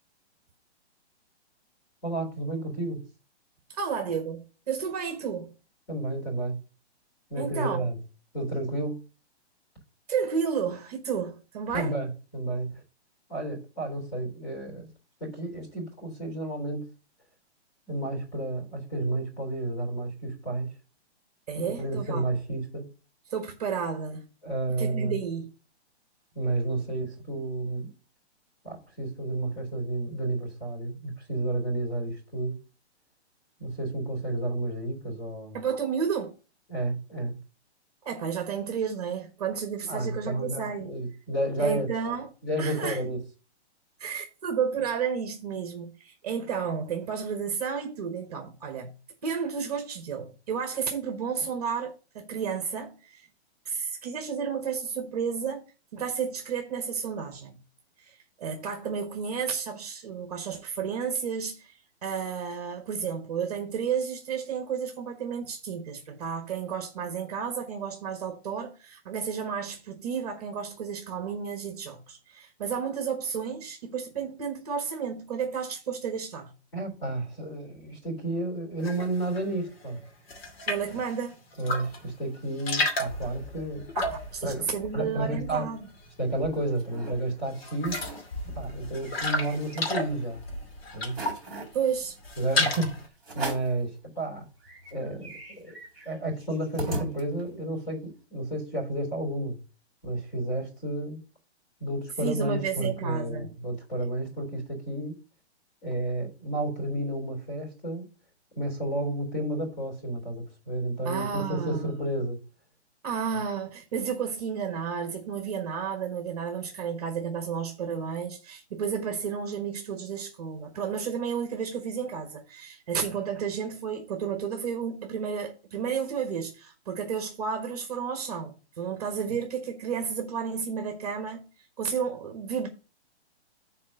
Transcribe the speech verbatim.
Olá, tudo bem contigo? Olá, Diego. Eu estou bem e tu? Também, também. Como é que tens Então, andado? Tudo tranquilo? tranquilo. E tu? Também? Também, também. Olha, pá, não sei. eh, aqui, este tipo de conselhos normalmente é mais para. Acho que as mães podem ajudar mais que os pais, não É? querendo Então ser vá. machista, Estou preparada. O que é que vem eh, daí? mas não sei se tu. Pá, preciso fazer uma festa de, de aniversário e preciso de organizar isto tudo. Não sei se me consegues dar umas dicas É ou. para o teu miúdo? É, é. É pá, já tenho três, não é? Quantos aniversários é Ah, que eu já também já, passei? já, já és, Então, já és doutora nisso. sou doutorada nisto mesmo. Então, tenho pós-graduação e tudo. Então, olha, depende dos gostos dele. Eu acho que é sempre bom sondar a criança. Se quiseres fazer uma festa surpresa, tentar ser discreto nessa sondagem. Uh, claro que também o conheces, sabes uh, quais são as preferências. Uh, por exemplo, eu tenho três e os três têm coisas completamente distintas. Portanto, há quem goste mais em casa, há quem goste mais de outdoor, há quem seja mais esportivo, há quem goste de coisas calminhas e de jogos. Mas há muitas opções e depois depende, depende do teu orçamento. Quando é que estás disposto a gastar? É pá, isto aqui eu, eu não mando nada nisto, pá. Ele é que manda. Pois, isto aqui, pá, claro que Isto tens que para, saber para, para gastar, orientar. isto é aquela coisa, também para gastar X, pá, eu tenho aqui normas para país já. Né? Pois, Já- Mas, epá, é, a, a questão da festa surpresa, eu não sei, não sei se tu já fizeste alguma, mas fizeste, dou-te os fiz uma parabéns, vez em porque, casa. dou-te os parabéns porque isto aqui é, mal termina uma festa, começa logo o tema da próxima, estás a perceber? Então não começa a ser Ah! surpresa. Ah, mas eu consegui enganar, dizer que não havia nada, não havia nada, vamos ficar em casa e cantar só lá os parabéns. E depois apareceram os amigos todos da escola. Pronto, mas foi também a única vez que eu fiz em casa. Assim, com tanta gente, foi, com a turma toda, foi a un- a primeira, a primeira e a última vez. Porque até os quadros foram ao chão. Tu não estás a ver o que é que crianças a pularem em cima da cama conseguiram vir.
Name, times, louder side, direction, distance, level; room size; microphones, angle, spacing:
voice 1, 2.0-3.0 5.9-6.6 7.3-8.0 8.3-9.0 11.7-12.7 13.3-14.9 15.2-16.8 17.9-20.7 21.5-22.9 24.4-25.2 26.3-27.9 28.6-32.6 33.6-35.6 36.7-37.4 39.8-41.9 42.4-43.2 76.7-80.0 81.6-83.8 84.4-84.7 84.9-85.7 86.2-88.0 88.5-90.4 90.9-91.2 92.4-92.9 93.3-94.5 94.9-95.7 96.1-99.6 100.0-101.2 101.8-105.1 105.8-108.0 108.6-112.4, right 2 dB, 20° left, 3.7 m, -31 dB
voice 2, 3.7-5.5 7.4-7.9 10.1-12.0 21.5-22.3 23.3-24.3 24.8-25.5 35.5-36.3 38.0-40.9 41.6-42.3 42.6-43.1 44.0-48.9 49.2-53.3 53.6-55.7 55.9-57.6 58.0-61.7 62.0-76.5 80.7-81.4 83.9-85.9 91.7-92.1 102.2-103.5 111.0-112.1 113.0-131.5 131.8-132.7, right 6 dB, 35° right, 1.3 m, -32 dB
sound 1, 78.8-79.4 79.8-81.0 81.5-82.1 82.4-85.8 86.1-86.8 87.1-87.2 87.5-91.5 91.9-93.1, left 2 dB, 60° left, 2.6 m, -32 dB
sound 2, 86.3-87.1 87.6-87.7 87.9-88.2 88.6-90.2 90.6-90.7 91.1-91.8 92.5-92.6 93.2-93.8 94.3-94.4 94.6-97.6, right 2 dB, ahead, 2.7 m, -38 dB
7.3 x 4.4 x 6.5 m
hypercardioid pair, 175°, 33 cm